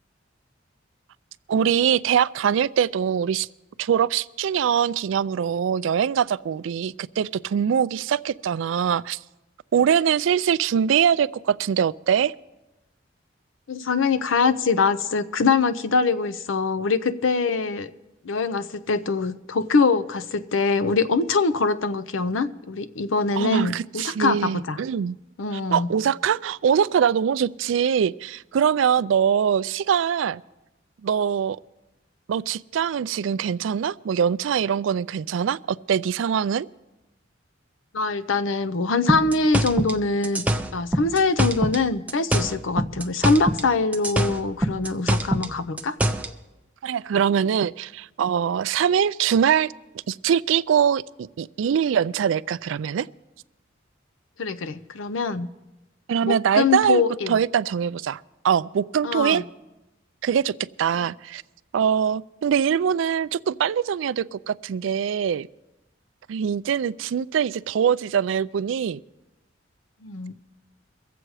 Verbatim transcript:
우리 대학 다닐 때도 우리 십- 졸업 십 주년 기념으로 여행 가자고 우리 그때부터 돈 모으기 시작했잖아. 올해는 슬슬 준비해야 될 것 같은데 어때? 당연히 가야지. 나 진짜 그날만 기다리고 있어. 우리 그때 여행 갔을 때도 도쿄 갔을 때 우리 엄청 걸었던 거 기억나? 우리 아, 이번에는 오사카 그치. 가보자. 응. 어, 응. 오사카? 오사카 나 너무 좋지. 그러면 너 시간, 너, 너 직장은 지금 괜찮나? 뭐 연차 이런 거는 괜찮아? 어때, 네 상황은? 나 일단은 뭐 한 삼 일 정도는, 아, 삼, 사 일 정도는 뺄 수 있을 것 같아. 우리 삼 박 사 일로 그러면 오사카 한번 가볼까? 그래, 그러면은, 어, 삼 일? 주말 이틀 끼고 이 일 연차 낼까, 그러면은? 그래, 그래. 그러면 그러면 목, 금, 토, 날짜부터 일. 일단 정해보자. 어, 어, 목금토일? 그게 좋겠다. 어, 근데 일본은 조금 빨리 정해야 될 것 같은 게, 이제는 진짜 이제 더워지잖아, 일본이. 음.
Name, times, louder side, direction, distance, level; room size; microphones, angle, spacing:
voice 1, 1.5-3.5 3.8-9.2 9.7-12.3 23.4-25.2 25.7-30.4 31.0-31.6 32.3-36.7 46.8-49.7 50.1-51.0 51.4-53.1 56.1-58.2 58.4-59.4 60.2-61.4 61.7-65.5 66.3-69.0, right 8 dB, 75° right, 0.3 m, -23 dB
voice 2, 13.7-17.9 18.2-24.8 25.4-25.9 37.9-40.4 40.7-46.0 54.4-55.5 56.2-57.4 59.0-59.4 70.0-70.3, left 4 dB, 85° left, 0.6 m, -23 dB
sound 1, 39.1-41.8 42.1-43.7 43.9-46.3, right 1 dB, 10° right, 0.6 m, -24 dB
23.0 x 7.7 x 4.7 m
head